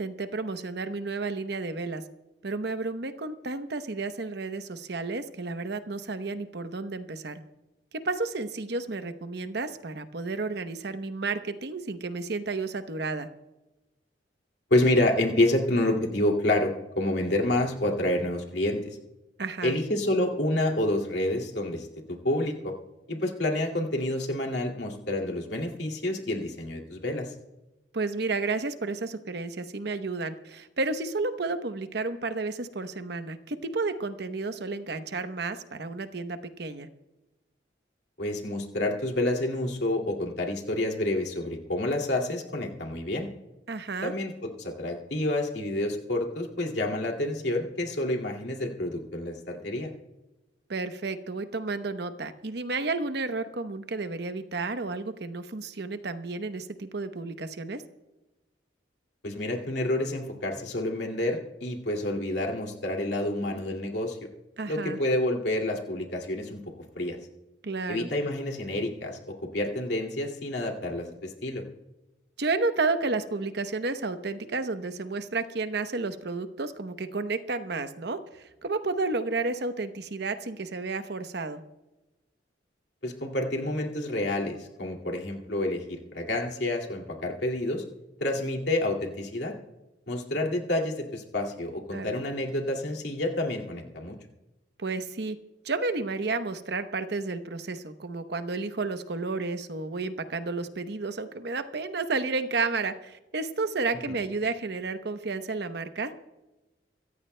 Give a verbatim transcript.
Intenté promocionar mi nueva línea de velas, pero me abrumé con tantas ideas en redes sociales que la verdad no sabía ni por dónde empezar. ¿Qué pasos sencillos me recomiendas para poder organizar mi marketing sin que me sienta yo saturada? Pues mira, empieza con un objetivo claro, como vender más o atraer nuevos clientes. Ajá, Elige solo una o dos redes donde esté tu público y pues planea contenido semanal mostrando los beneficios y el diseño de tus velas. pues mira, gracias por esas sugerencias, sí me ayudan. Pero si solo puedo publicar un par de veces por semana, ¿qué tipo de contenido suele enganchar más para una tienda pequeña? Pues mostrar tus velas en uso o contar historias breves sobre cómo las haces conecta muy bien. Ajá. También fotos atractivas y videos cortos pues llaman la atención que solo imágenes del producto en la estantería. Perfecto, voy tomando nota. Y dime, ¿hay algún error común que debería evitar o algo que no funcione tan bien en este tipo de publicaciones? Pues mira que un error es enfocarse solo en vender y pues olvidar mostrar el lado humano del negocio, lo que Ajá, puede volver las publicaciones un poco frías. claro. Evita imágenes genéricas o copiar tendencias sin adaptarlas a tu estilo. Yo he notado que las publicaciones auténticas donde se muestra quién hace los productos como que conectan más, ¿no? ¿Cómo puedo lograr esa autenticidad sin que se vea forzado? Pues compartir momentos reales, como por ejemplo elegir fragancias o empacar pedidos, transmite autenticidad. Mostrar detalles de tu espacio o contar Claro. una anécdota sencilla también conecta mucho. Pues sí, yo me animaría a mostrar partes del proceso, como cuando elijo los colores o voy empacando los pedidos, aunque me da pena salir en cámara. ¿Esto será que me Ujú. ayude a generar confianza en la marca?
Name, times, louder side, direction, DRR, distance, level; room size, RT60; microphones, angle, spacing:
voice 1, 0.0-2.0 2.4-7.4 8.0-13.3 19.4-19.8 27.9-36.9 43.7-44.1 50.7-57.8 64.6-65.0 67.6-68.1 72.4-81.6 91.9-92.1 94.8-95.4 95.6-106.1, right 3 dB, 60° right, 9 dB, 0.8 m, -31 dB
voice 2, 14.7-19.0 19.6-22.7 23.1-27.3 38.2-43.3 44.0-49.9 59.2-64.3 64.7-66.6 67.0-67.2 67.9-69.2 69.5-71.6 83.0-87.8 88.2-89.5 90.1-94.2, left 1 dB, 65° left, 1 dB, 2.4 m, -28 dB
25.0 x 14.5 x 2.2 m, 1.0 s
head